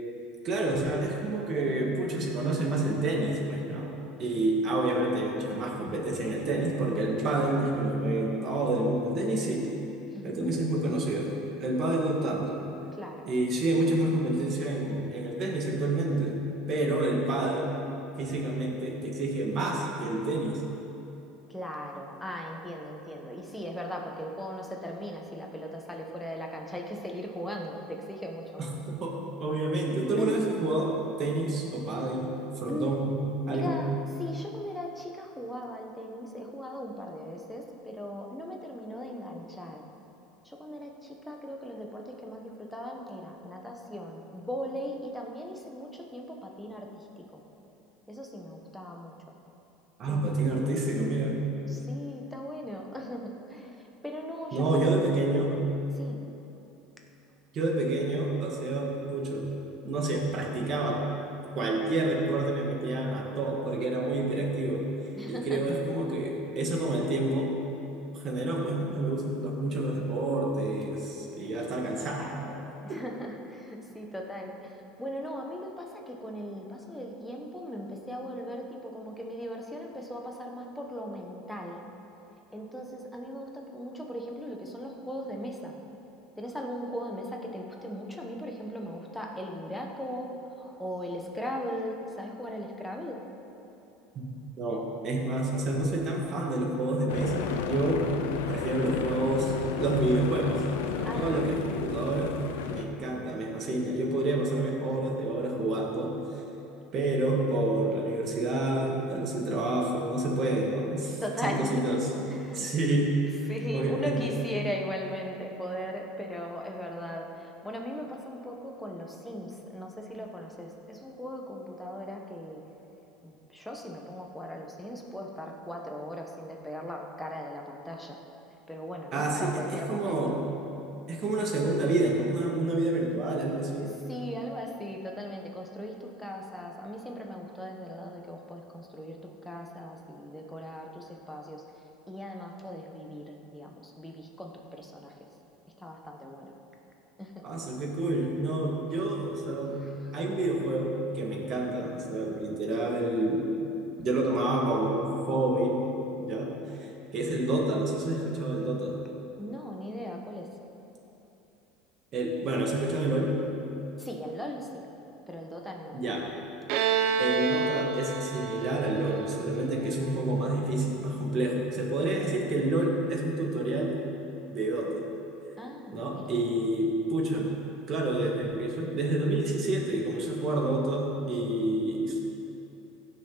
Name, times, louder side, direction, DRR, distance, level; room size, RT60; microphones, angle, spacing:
voice 1, 0.4-3.9 4.2-9.7 10.2-12.6 13.3-16.4 16.7-17.7 18.2-20.6 28.6-29.1 29.4-33.8 50.0-51.4 54.5-55.5 57.5-59.5 59.8-61.0 61.5-64.9 65.3-67.5 68.1-73.0 94.2-94.3 94.6-98.0 98.5-100.6 100.9-102.4 102.7-106.2 106.9-112.1 112.6-113.2 113.7-114.4 129.1-130.4 131.1-134.0 147.4-149.8 150.1-153.5 154.0-155.8 156.2-159.0 162.1-163.3 165.9-166.2 167.2-174.0 174.5-175.0 175.9-177.5 177.9-182.2, right 2 dB, 40° right, -1 dB, 1.9 m, -29 dB
voice 2, 10.1-10.6 12.9-13.3 21.5-28.8 30.2-30.4 32.7-33.0 33.5-39.8 40.4-47.4 48.1-49.3 50.1-50.4 51.6-54.9 56.0-56.2 65.1-65.6 72.8-81.8 82.5-85.8 86.4-93.2 101.0-101.7 111.2-111.9 112.3-112.7 113.5-122.6 123.2-128.2 128.7-130.4 133.8-141.6 142.1-145.1 145.8-146.5 147.2-147.3 149.8-149.9 159.4-160.5 164.0-164.8 165.3-166.0 175.6-176.4, equal, 5° left, 0 dB, 1.2 m, -38 dB
sound 1, 97.1-102.9, left 7 dB, 90° left, 0.7 m, -33 dB
Bowed string instrument, 166.7-170.2, right 6 dB, 65° right, 0.6 m, -29 dB
16.0 x 6.5 x 4.0 m, 3.0 s
supercardioid pair, 125°, 0 cm